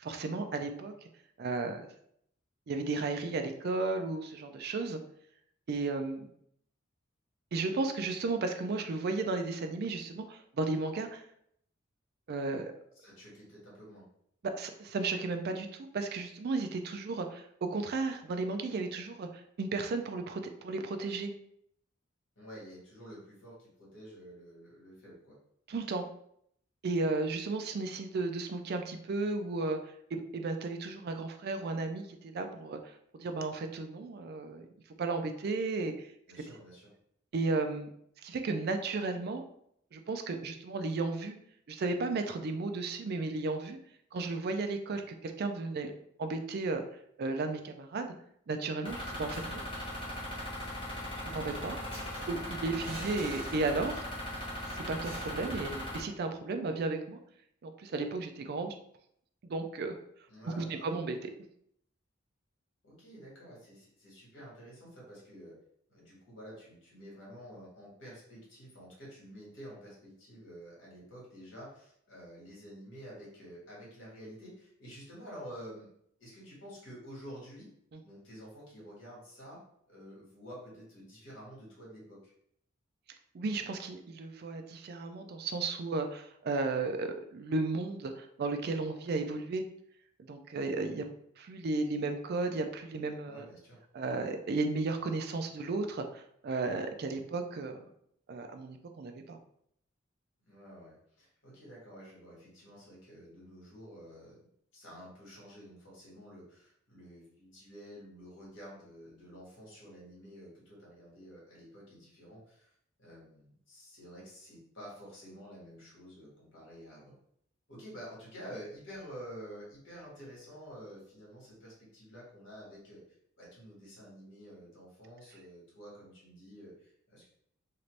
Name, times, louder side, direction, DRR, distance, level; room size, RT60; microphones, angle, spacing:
voice 1, 0.0-0.9 1.4-1.9 2.7-5.0 5.7-6.3 7.5-11.2 12.3-12.7 14.6-15.7 15.9-19.3 19.6-21.3 25.7-26.0 26.8-29.8 30.1-34.7 35.0-36.1 37.3-37.9 38.2-39.4 39.9-41.4 41.7-43.8 44.1-45.9 46.2-46.8 47.2-48.1 48.5-49.6 51.2-51.8 52.3-54.0 54.7-57.2 57.6-58.7 59.5-59.9 60.6-61.3 77.9-78.0 83.3-89.6 90.3-91.0 91.4-93.4 93.9-97.8 98.3-99.4, right 3 dB, 50° right, 6 dB, 0.4 m, -34 dB
voice 2, 13.0-14.0 22.3-25.4 36.3-36.9 51.8-52.1 52.8-53.2 60.3-61.0 62.8-65.6 65.9-75.9 76.2-77.7 78.0-82.3 93.2-93.8 100.4-104.4 104.7-112.7 113.0-117.1 117.7-123.0 123.4-127.3, equal, 65° left, -5 dB, 1.5 m, -50 dB
sound 1, 48.8-56.0, left 1 dB, 25° left, 0.8 m, -39 dB
sound 2, 49.3-50.0 50.3-50.4 50.6-54.1 54.4-54.5 55.0-55.8, right 1 dB, 30° right, 1.2 m, -49 dB
2.8 x 2.5 x 3.1 m, 0.70 s
head